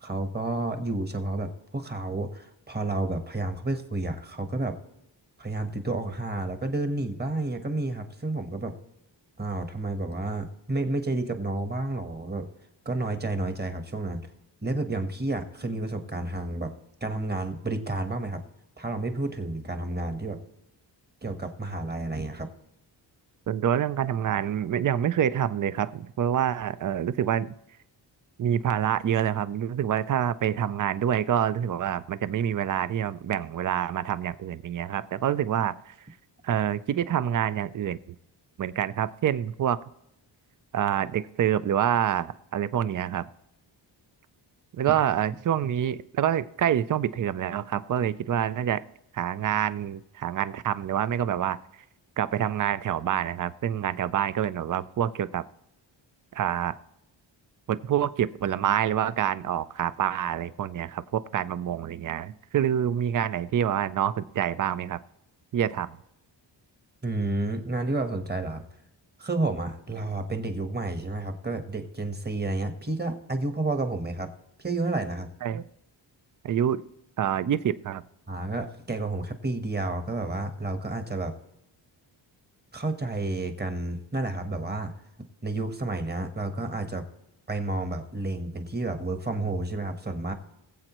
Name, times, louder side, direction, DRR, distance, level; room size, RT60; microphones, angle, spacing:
voice 1, 0.0-4.7 5.4-8.7 9.4-12.5 12.8-14.3 14.6-16.7 17.0-18.4 18.8-20.4 21.2-22.5 44.9-45.0 67.0-68.7 69.2-74.3 74.6-75.3 78.3-81.3 82.7-84.9 85.4-87.1 87.5-90.3, right 2 dB, 20° right, 7 dB, 1.2 m, -30 dB
voice 2, 23.5-27.5 28.4-35.9 36.4-38.1 38.6-39.8 40.7-43.2 44.7-48.8 49.1-51.6 52.2-55.4 56.3-56.8 57.7-65.0 65.5-65.9 75.4-75.6 76.4-76.8 77.2-78.0, right 10 dB, 45° right, 16 dB, 0.5 m, -27 dB
20.5 x 7.8 x 3.0 m, 0.82 s
cardioid pair, 90°, 45 cm